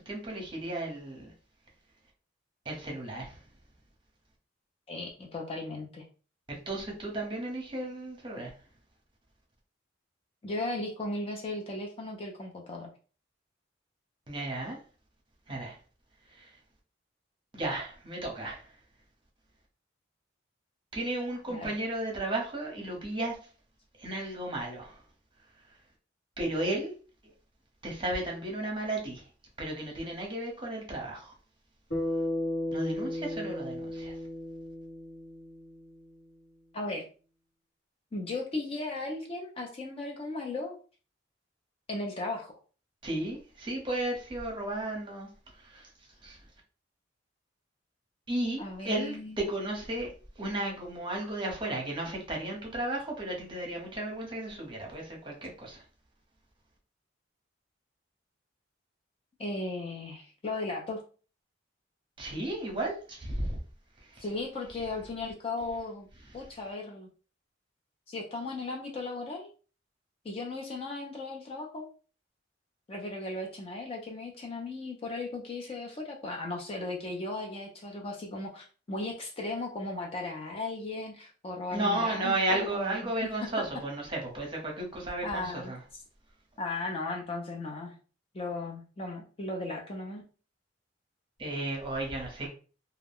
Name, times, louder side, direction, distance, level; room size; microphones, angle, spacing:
voice 1, 0.1-1.3 2.6-3.4 6.5-8.5 14.3-14.8 15.5-15.8 16.3-16.5 17.5-18.7 20.9-23.4 24.0-25.0 26.4-26.9 27.8-29.2 29.6-31.3 32.7-34.1 43.0-45.3 45.6-45.9 46.2-46.4 48.3-50.1 50.4-55.8 62.2-63.6 64.1-64.2 81.7-85.8 91.4-92.5, right 1 dB, 25° right, 0.8 m, -34 dB
voice 2, 4.9-6.0 10.4-12.9 21.5-21.7 36.7-37.1 38.1-40.8 41.9-42.5 48.6-49.4 59.4-61.0 64.2-66.1 66.3-67.1 68.1-69.5 70.2-71.9 72.9-83.1 85.2-85.7 86.6-87.9 88.3-90.2, left 2 dB, 30° left, 0.4 m, -36 dB
Bass guitar, 31.9-36.3, left 1 dB, 60° left, 1.1 m, -35 dB
2.3 x 2.1 x 3.4 m
head